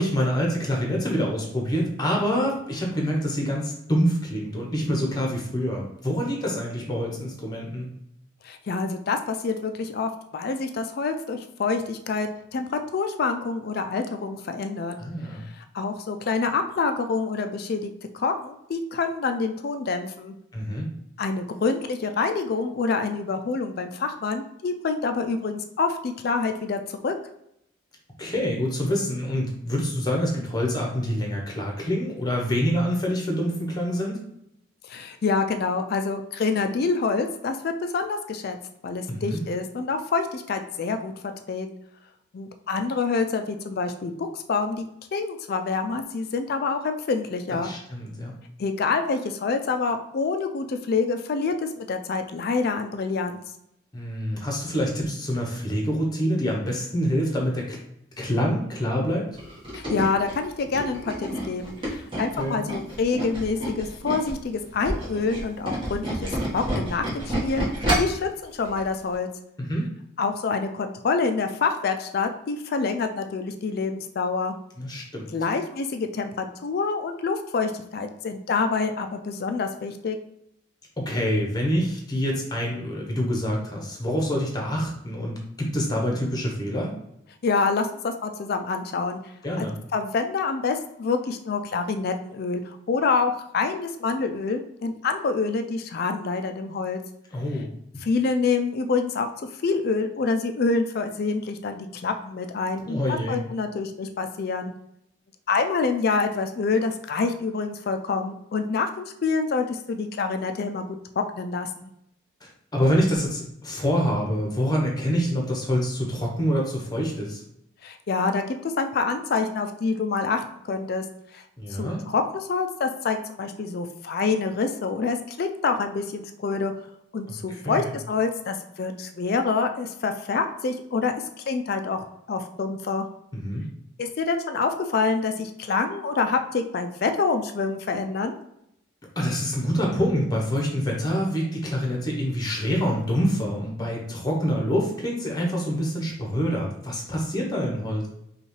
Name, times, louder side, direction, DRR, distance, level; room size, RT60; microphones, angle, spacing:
voice 1, 0.0-7.9 15.0-15.4 20.5-20.9 28.2-34.2 39.1-39.4 47.5-48.3 53.9-57.8 58.2-59.3 62.1-62.6 69.6-69.9 74.8-75.3 81.0-86.9 89.4-89.7 97.3-97.7 97.9-98.0 102.9-103.4 112.4-117.4 121.6-122.0 127.5-127.9 133.3-133.6 139.2-148.1, equal, 20° left, -1 dB, 0.9 m, -26 dB
voice 2, 8.4-15.0 15.6-20.3 21.2-27.1 34.9-38.6 38.8-41.7 42.3-44.8 45.1-47.7 48.6-53.4 59.7-67.7 68.0-69.3 70.2-74.6 75.3-80.2 87.4-89.2 89.6-89.7 89.9-97.0 98.0-99.3 99.6-104.7 105.5-111.9 117.8-121.0 121.3-121.4 121.8-126.7 127.1-133.1 134.0-138.4, left 4 dB, 50° left, 7 dB, 0.4 m, -27 dB
Tools, 59.4-64.4 64.7-68.2 68.7-68.8 69.1-69.2, right 1 dB, 25° right, 1.4 m, -29 dB
5.3 x 2.4 x 3.2 m, 0.77 s
head